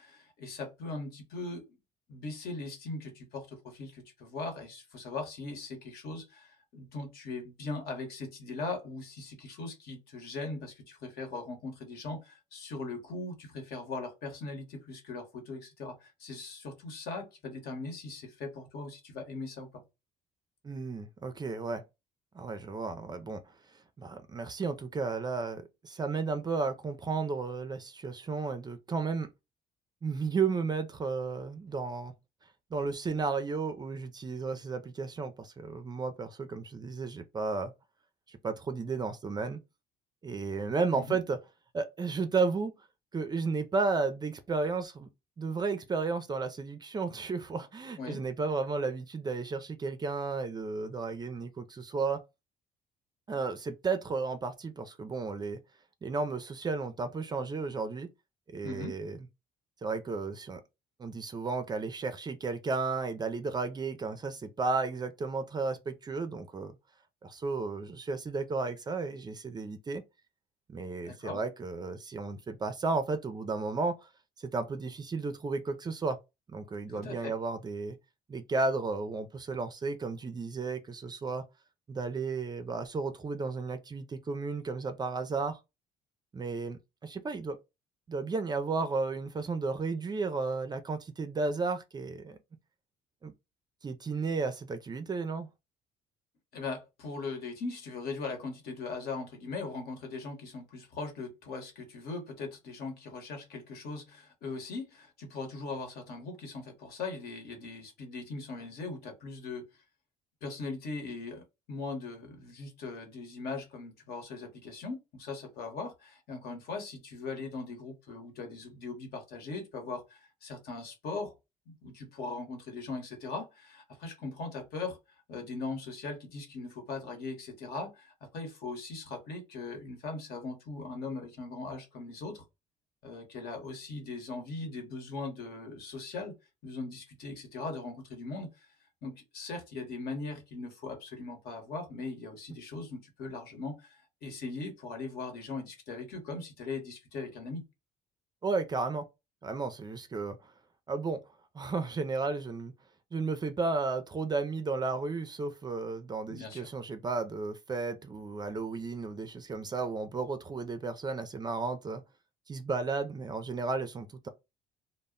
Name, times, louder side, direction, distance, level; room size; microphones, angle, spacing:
voice 1, 0.0-1.7 2.1-19.8 41.0-41.2 48.0-48.2 58.6-59.0 71.0-71.4 76.9-77.3 96.5-109.6 110.4-121.3 121.7-125.0 125.3-132.4 133.0-136.3 136.6-138.7 139.0-147.6 156.3-156.7, left 3 dB, 70° left, 1.0 m, -40 dB
voice 2, 20.6-21.8 22.3-23.4 24.0-29.3 30.0-32.1 32.7-37.7 38.3-39.6 40.2-41.4 41.7-42.8 43.1-45.1 45.4-52.2 53.3-55.6 56.0-58.1 58.5-59.2 59.8-60.6 61.0-66.8 67.2-70.0 70.7-74.1 74.4-76.2 76.5-78.0 78.3-81.4 81.9-85.6 86.3-87.6 88.1-92.4 93.2-93.3 93.8-95.5 148.4-149.1 149.4-150.5 150.9-151.2 151.5-152.7 153.1-162.0 162.5-164.3, right 4 dB, 25° right, 0.4 m, -33 dB
2.1 x 2.0 x 3.6 m
cardioid pair, 110°, 17 cm